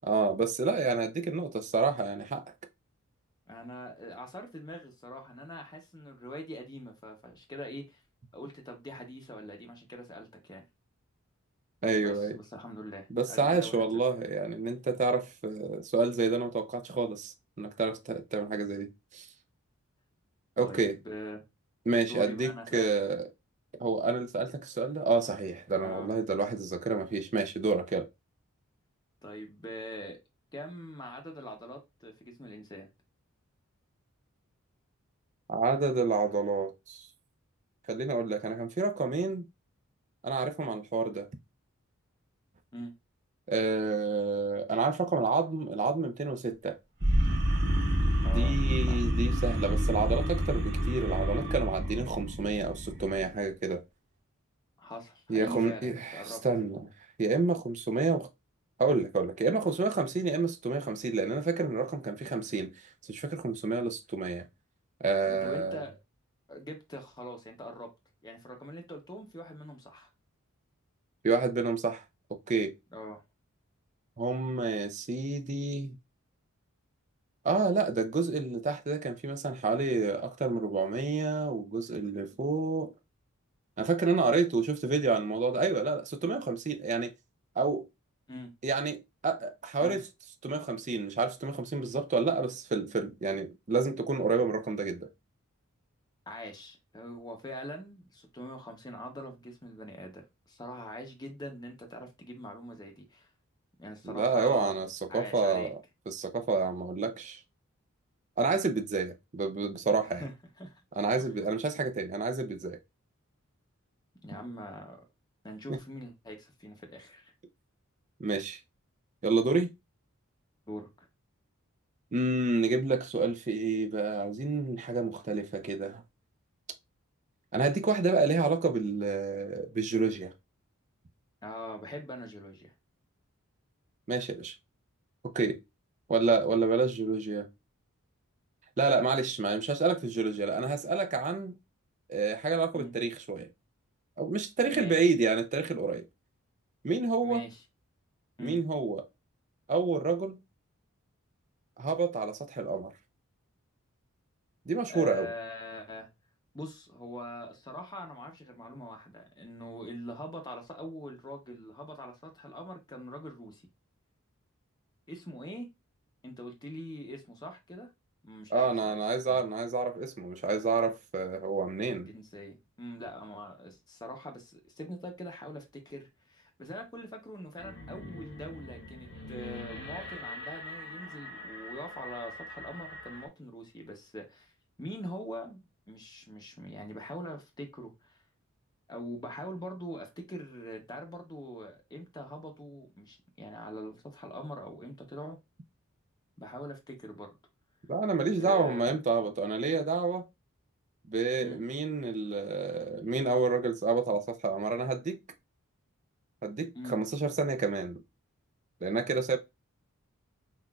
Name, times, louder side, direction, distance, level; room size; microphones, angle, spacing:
voice 1, 0.1-2.4 11.8-12.4 13.1-19.3 20.6-21.0 21.9-23.2 23.8-28.1 35.5-37.1 37.9-39.5 40.2-41.3 43.5-46.8 48.2-53.8 55.3-56.8 57.2-58.3 58.8-62.7 63.1-64.4 65.0-65.8 71.2-72.0 72.5-72.7 74.2-76.0 77.4-82.9 83.8-87.1 87.6-87.9 88.6-90.1 90.4-95.1 104.0-105.8 106.1-107.4 108.4-110.2 110.9-112.8 115.7-115.8 118.2-118.6 119.2-119.7 122.1-126.0 127.5-130.3 134.1-134.5 135.3-135.6 136.1-137.5 138.8-141.6 142.1-143.5 144.2-146.0 146.8-147.4 148.4-149.0 149.7-150.4 151.8-152.9 154.7-155.3 168.5-172.1 197.9-200.3 201.1-205.2 206.4-208.0 208.8-209.4, right 4 dB, 35° right, 0.4 m, -29 dB
voice 2, 3.5-8.0 8.3-10.6 12.0-13.8 20.6-21.4 22.0-22.9 25.8-26.1 29.2-30.2 30.5-32.9 42.7-42.9 48.2-48.6 48.9-49.0 54.8-56.4 65.2-66.0 66.5-67.9 68.2-70.1 72.9-73.2 88.3-88.5 89.8-90.0 96.3-100.2 100.5-103.3 103.8-104.7 105.1-105.7 110.0-110.3 110.6-110.8 111.2-111.3 114.2-115.0 115.4-117.3 120.7-121.1 131.4-132.7 142.7-142.9 144.7-144.9 147.2-147.6 148.4-148.6 154.9-156.1 156.5-163.6 165.1-165.7 166.2-167.9 168.2-168.9 169.3-169.4 171.9-184.5 184.8-188.2 188.9-195.4 196.4-197.3 198.3-198.9 201.4-201.6 206.7-207.0, equal, 20° left, 0.7 m, -43 dB
sound 1, 47.0-53.3, equal, 55° right, 1.7 m, -28 dB
sound 2, 177.6-183.3, left 1 dB, 55° left, 0.9 m, -43 dB
5.8 x 2.4 x 2.3 m
head